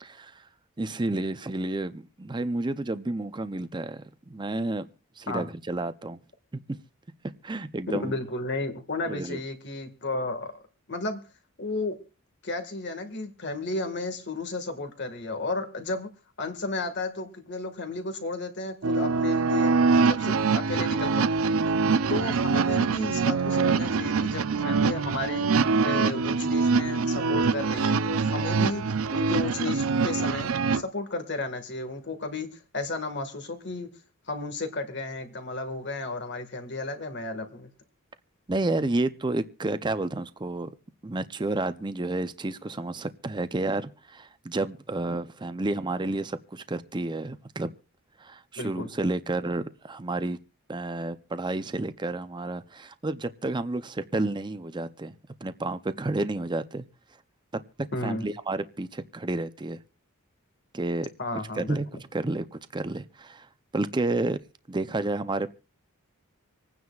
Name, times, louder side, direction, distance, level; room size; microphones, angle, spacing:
voice 1, 0.0-0.5 0.8-4.9 5.2-6.2 6.5-6.8 7.4-8.1 9.1-9.4 38.5-40.7 41.0-47.7 48.2-50.4 50.7-55.1 55.4-56.9 57.5-57.6 58.0-59.8 60.7-61.1 61.6-63.5 63.7-64.4 64.7-65.5, right 2 dB, 20° right, 0.5 m, -30 dB
voice 2, 7.9-10.6 10.9-11.2 11.6-12.0 12.4-16.1 16.4-21.3 22.1-25.5 25.8-28.8 29.1-32.5 32.7-33.9 34.3-37.7 48.6-48.9 57.9-58.3 61.2-61.8, left 2 dB, 50° left, 1.8 m, -33 dB
sound 1, 18.8-30.8, right 4 dB, 70° right, 0.6 m, -24 dB
26.5 x 9.4 x 2.4 m
head